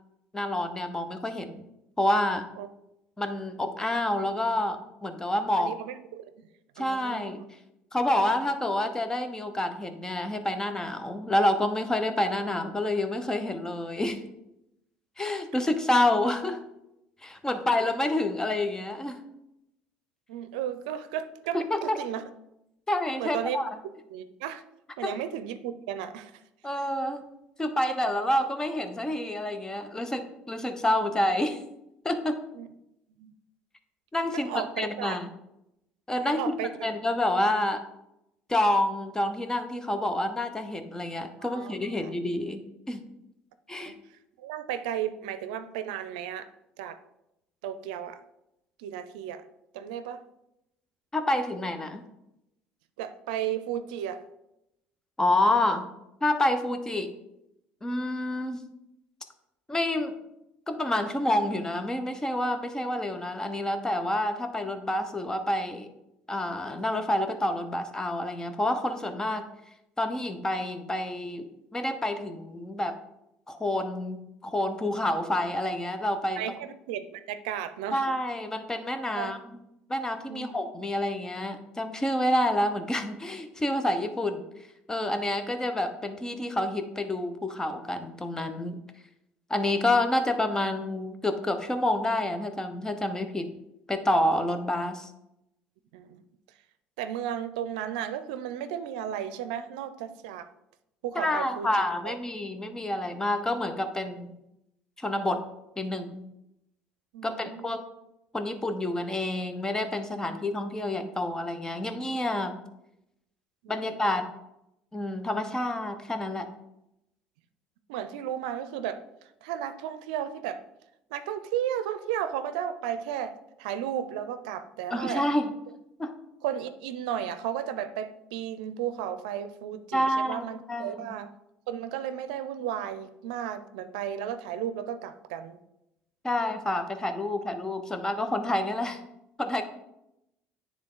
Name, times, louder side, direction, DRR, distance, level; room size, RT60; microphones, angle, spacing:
voice 1, 0.3-1.6 2.0-2.4 3.2-5.7 6.8-7.4 7.9-14.2 15.2-16.6 17.2-19.2 21.5-22.0 22.9-23.7 25.0-25.1 26.6-27.2 27.6-31.6 32.0-32.4 34.1-35.3 36.1-36.4 36.8-37.8 38.5-42.6 42.9-43.0 43.7-43.9 51.1-52.0 55.2-55.8 56.2-57.1 57.8-58.6 59.7-60.1 60.7-65.9 66.3-69.4 70.0-73.0 73.5-76.4 77.9-79.4 79.9-84.5 84.9-88.8 89.5-93.5 93.9-95.1 101.1-104.4 105.0-105.4 105.8-106.2 107.2-107.8 108.3-112.5 113.7-114.2 114.9-116.5 124.9-125.5 126.0-126.1 129.9-131.1 136.2-139.0 139.4-139.6, left 1 dB, 15° left, 7 dB, 0.9 m, -28 dB
voice 2, 5.6-6.3 6.8-7.5 20.3-22.2 23.2-23.6 24.1-24.6 25.0-26.3 32.5-32.7 33.2-33.3 34.3-35.2 36.2-36.7 41.4-42.1 43.7-44.0 44.4-46.5 46.8-47.0 47.6-48.2 48.8-49.4 49.7-50.2 53.0-54.2 76.4-78.0 79.2-79.4 80.3-80.6 95.9-96.2 97.0-100.5 101.0-101.7 102.0-102.2 107.1-107.8 113.6-114.1 117.9-119.0 119.4-120.6 121.1-123.3 123.6-125.2 126.4-131.3 131.7-135.6, right 10 dB, 90° right, 11 dB, 0.5 m, -34 dB
9.6 x 3.7 x 3.8 m, 0.85 s
supercardioid pair, 85°, 4 cm